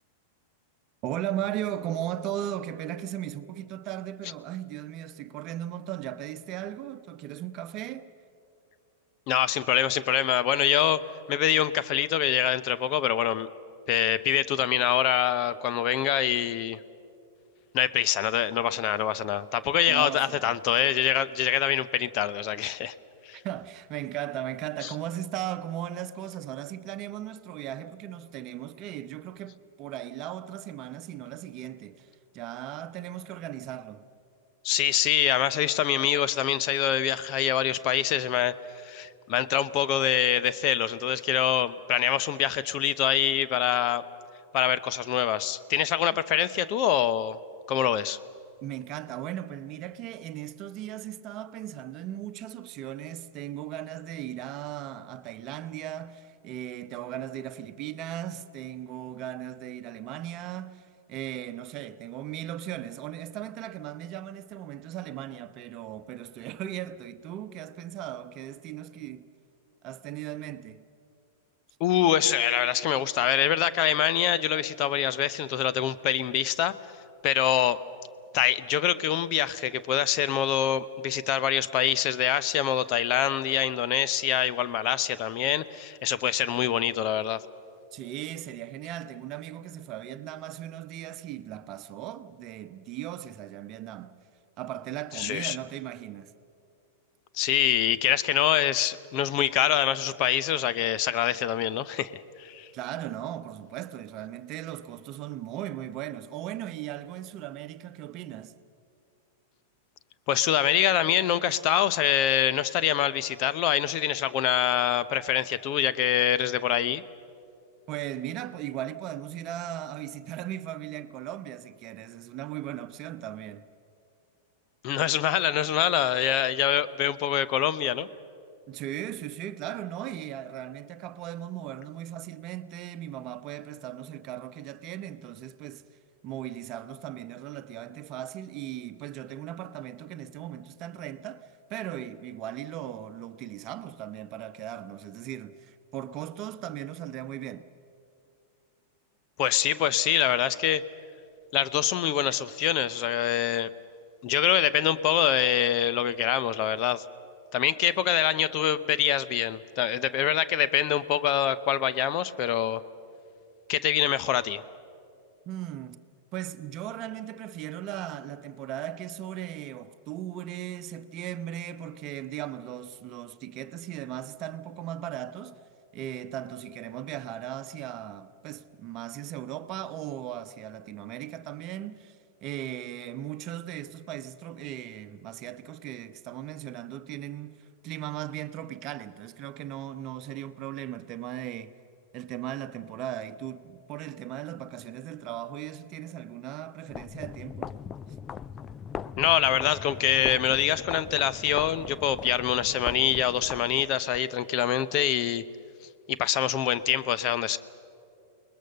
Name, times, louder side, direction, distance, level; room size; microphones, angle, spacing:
voice 1, 1.0-8.1 19.9-20.5 23.3-32.1 32.3-34.0 48.6-69.3 69.8-70.9 87.9-94.2 94.6-96.3 102.7-108.5 117.9-123.7 128.7-135.8 136.2-147.6 165.5-166.0 166.3-175.6 175.9-182.2 182.4-191.7 192.1-197.8, right 12 dB, 40° right, 0.9 m, -37 dB
voice 2, 9.3-11.0 11.3-13.5 13.9-16.8 17.7-22.9 23.2-23.4 24.8-24.9 34.6-38.5 38.8-44.0 44.5-47.4 47.7-48.2 71.8-76.7 77.2-77.8 78.3-87.4 95.2-95.6 97.3-102.7 110.3-117.0 124.8-128.1 149.4-150.8 151.5-153.7 154.2-157.0 157.5-162.8 163.7-164.6 199.2-205.4 206.1-207.6, left 11 dB, 45° left, 0.8 m, -25 dB
sound 1, 196.9-204.2, left 7 dB, 25° left, 0.4 m, -40 dB
28.0 x 20.5 x 6.6 m
hypercardioid pair, 100°, 0 cm